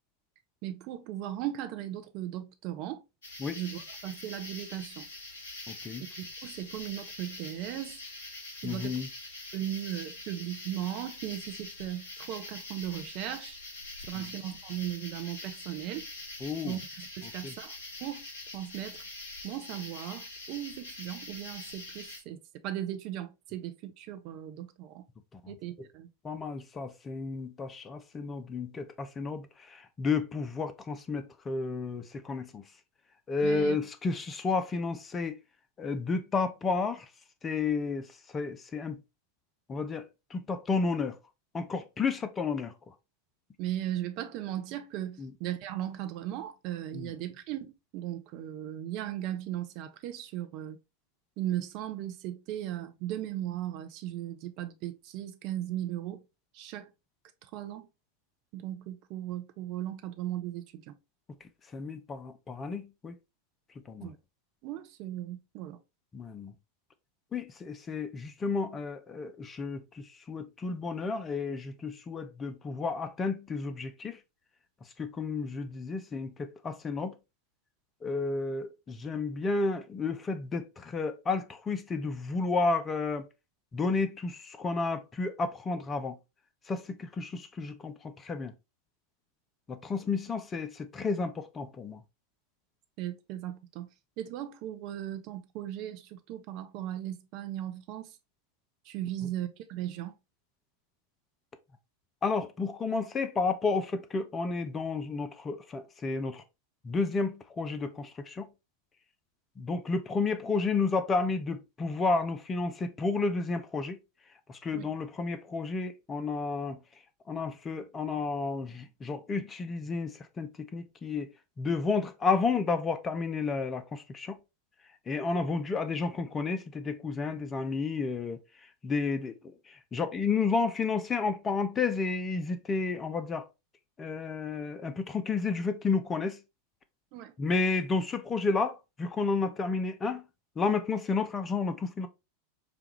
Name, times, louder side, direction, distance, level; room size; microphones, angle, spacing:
voice 1, 0.6-3.0 3.5-5.1 6.2-8.0 8.6-9.0 9.5-13.6 14.1-16.1 16.6-18.2 18.5-19.0 19.4-22.4 22.6-25.0 25.5-26.1 33.4-33.8 43.6-50.8 51.4-56.3 56.5-56.9 57.5-57.9 58.5-60.9 64.0-64.2 64.6-65.8 93.0-93.9 94.2-98.2 98.9-100.1 114.7-114.9 137.1-137.3, right 12 dB, 40° right, 0.5 m, -37 dB
sound 1, 3.2-22.2, left 2 dB, 65° left, 1.3 m, -44 dB
voice 2, 5.7-6.0 8.6-9.1 16.4-16.8 17.4-17.5 25.3-25.5 26.2-32.7 33.3-35.4 35.8-37.1 37.4-39.0 39.7-41.2 41.5-42.9 45.2-45.3 46.9-47.1 61.7-63.2 63.9-64.1 66.1-66.5 67.3-74.2 75.0-77.1 78.0-83.3 83.7-86.2 86.7-88.5 89.7-92.0 102.2-106.4 106.8-108.5 109.6-114.0 114.5-116.8 117.3-121.3 121.6-124.4 125.1-128.4 128.8-133.5 134.0-136.4 137.4-140.3 140.6-142.1, left 4 dB, 20° left, 0.4 m, -31 dB
5.0 x 2.3 x 2.8 m
figure-of-eight pair, 90°, 0 cm